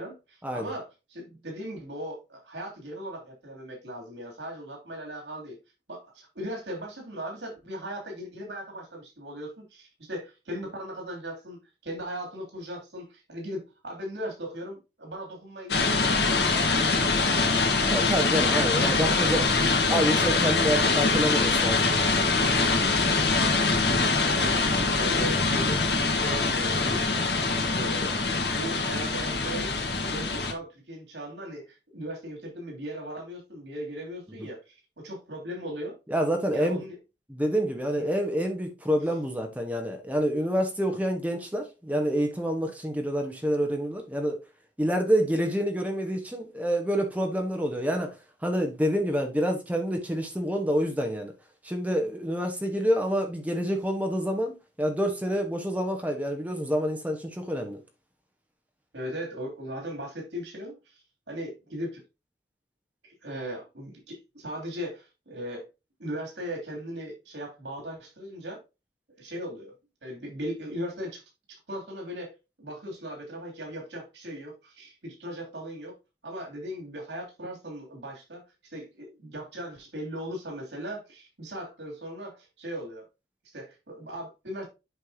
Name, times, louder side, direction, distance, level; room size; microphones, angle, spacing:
voice 1, 0.0-5.6 5.9-11.6 11.8-17.3 24.2-27.3 27.7-28.1 28.4-29.8 30.0-36.0 36.5-37.0 38.0-38.1 58.9-62.0 63.0-65.6 66.0-68.6 69.2-69.7 70.0-71.2 71.7-72.3 72.6-75.9 76.2-83.0 83.5-84.6, equal, 80° right, 3.2 m, -38 dB
sound 1, 15.7-30.5, left 3 dB, 70° left, 1.6 m, -24 dB
voice 2, 17.9-19.5 19.9-22.7 34.4-34.5 36.1-36.8 37.3-44.4 44.8-48.2 48.4-51.3 51.6-57.8, equal, 10° right, 1.2 m, -27 dB
8.2 x 5.7 x 2.8 m
head